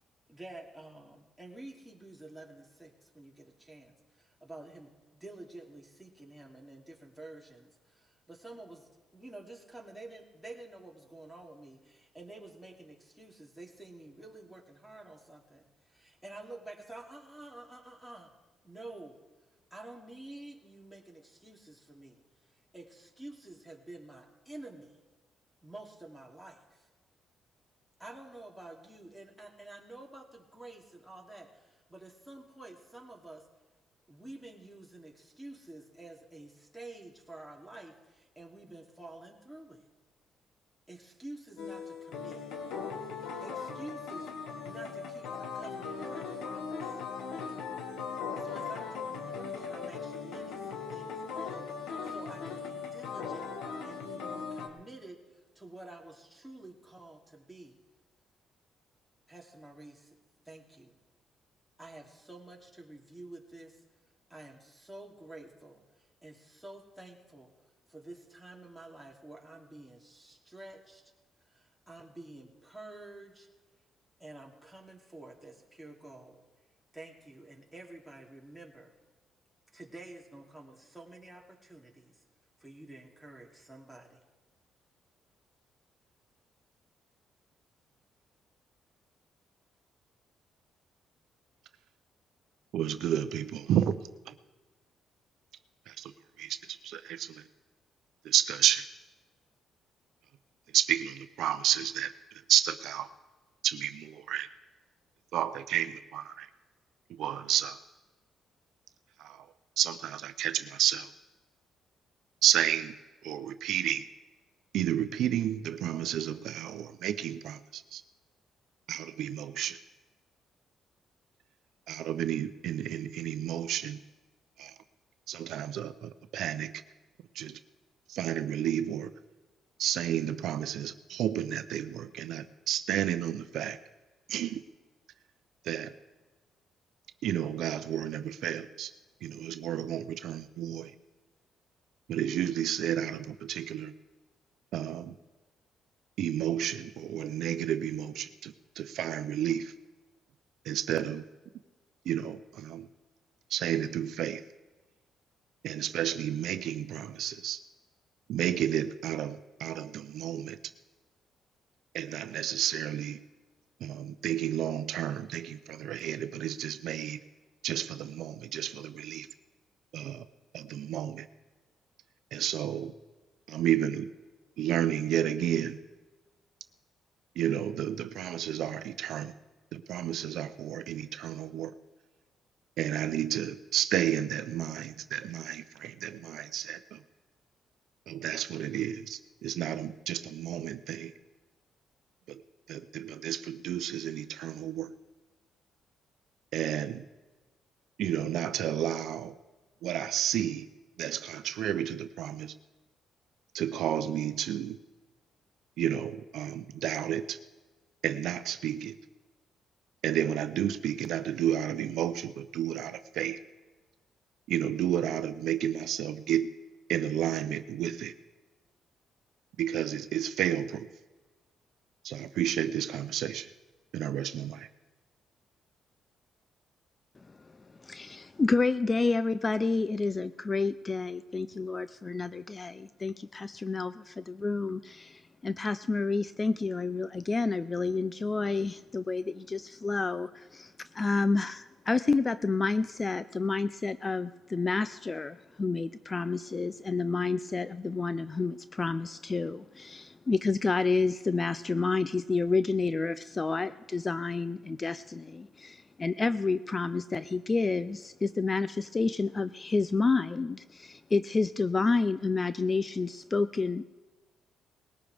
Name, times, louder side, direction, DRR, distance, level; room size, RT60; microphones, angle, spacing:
voice 1, 0.3-18.3 18.6-19.2 19.7-22.2 22.7-24.9 25.6-26.9 28.0-33.4 34.1-39.8 40.9-42.4 43.4-44.3 44.6-47.0 48.4-53.5 53.8-55.2 55.5-57.8 59.3-60.1 60.4-61.0 61.8-63.8 64.3-65.8 66.2-67.5 67.9-71.1 71.4-73.5 74.2-76.4 76.9-78.9 79.7-82.2 82.6-84.2, right 2 dB, 5° right, -2 dB, 2.9 m, -49 dB
sound 1, 41.6-54.7, left 5 dB, 85° left, 1.8 m, -39 dB
voice 2, 92.7-94.0 94.3-94.4 95.9-96.1 96.4-97.4 98.2-98.9 100.7-102.1 102.5-103.1 103.6-104.5 105.3-106.5 107.1-107.8 109.2-109.5 109.8-111.1 112.4-112.9 113.2-114.0 114.7-118.0 118.9-119.8 121.9-124.0 124.6-124.7 125.3-126.7 127.3-127.6 128.1-129.1 129.8-133.8 134.3-134.6 135.6-135.9 137.2-138.9 139.2-140.9 142.1-143.9 144.7-145.1 146.2-149.7 150.6-151.2 152.0-152.9 153.5-154.4 155.6-157.6 158.3-160.6 161.9-163.2 163.8-167.2 167.6-169.3 169.9-170.2 170.5-171.3 172.3-172.9 173.5-174.1 174.6-175.8 177.4-179.3 179.7-181.7 182.8-187.0 188.1-191.1 192.3-192.4 192.7-194.9 196.5-197.0 198.0-199.3 199.8-200.7 201.0-202.5 203.5-204.8 205.8-207.4 208.0-209.0 210.0-213.4 214.5-216.5 216.9-218.1 219.6-220.9 222.0-223.5 223.9-224.7, right 11 dB, 80° right, 11 dB, 0.6 m, -31 dB
voice 3, 227.8-263.8, left 4 dB, 30° left, 14 dB, 0.4 m, -29 dB
20.0 x 17.5 x 3.5 m, 1.2 s
cardioid pair, 90°, 0 cm